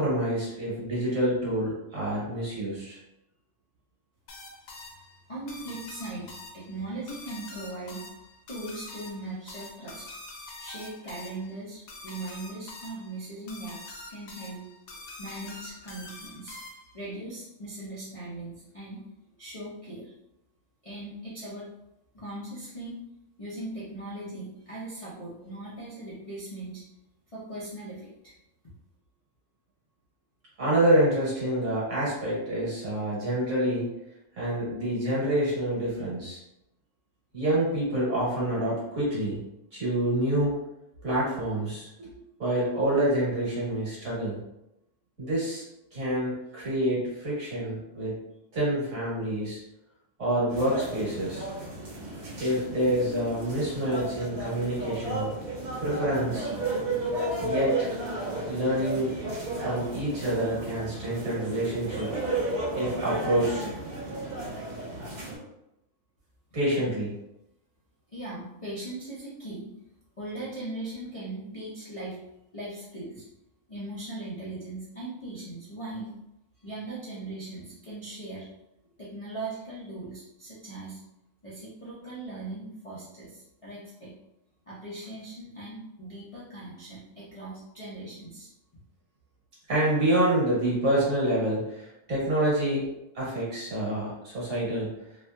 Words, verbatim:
Compromised if digital tools are misused. On the flip side, technology can provide tools to nurture trust. Shared calendars, reminders, or messaging apps can help manage commitments, reduce misunderstandings, and show care. And it's about consciously using technology as a support, not as a replacement for personal effect. Another interesting uh, aspect is uh, generally and the generational difference. Young people often adopt quickly to new platforms, while older generation may struggle. This can create friction within families or workspaces. If there is a mismatch in communication preference, yet learning from each other can strengthen relationship if approached patiently. Yeah, patience is a key. Older generation can teach life life skills, emotional intelligence and patience while younger generations can share technological tools such as reciprocal learning fosters respect, appreciation and deeper connection across generations. And beyond the personal level, technology affects uh, societal.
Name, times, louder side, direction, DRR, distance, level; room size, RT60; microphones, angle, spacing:
voice 1, 0.0-3.0 30.6-33.9 34.4-36.4 37.3-39.4 39.7-40.5 41.0-42.1 42.4-44.4 45.2-45.6 45.9-48.1 48.5-49.6 50.2-51.5 52.4-55.3 55.8-56.5 57.4-57.9 58.4-59.1 59.5-62.1 62.8-63.7 66.5-67.1 89.7-92.9 93.1-94.9, right 1 dB, 60° right, -7 dB, 1.6 m, -27 dB
sound 1, 4.3-17.0, left 2 dB, 80° left, 1.0 m, -45 dB
voice 2, 5.3-8.1 8.5-10.1 10.6-14.6 15.2-16.6 16.9-19.0 19.4-20.1 20.8-21.7 22.1-22.9 23.4-26.8 27.3-28.3 68.1-69.7 70.2-72.2 72.5-73.2 73.7-76.1 76.6-78.5 79.0-81.0 81.4-84.1 84.7-88.5, right 2 dB, 35° left, -10 dB, 0.5 m, -39 dB
sound 2, 50.5-65.4, right 2 dB, 85° right, 1.4 m, -33 dB
3.1 x 2.7 x 2.2 m, 0.88 s
omnidirectional pair, 1.5 m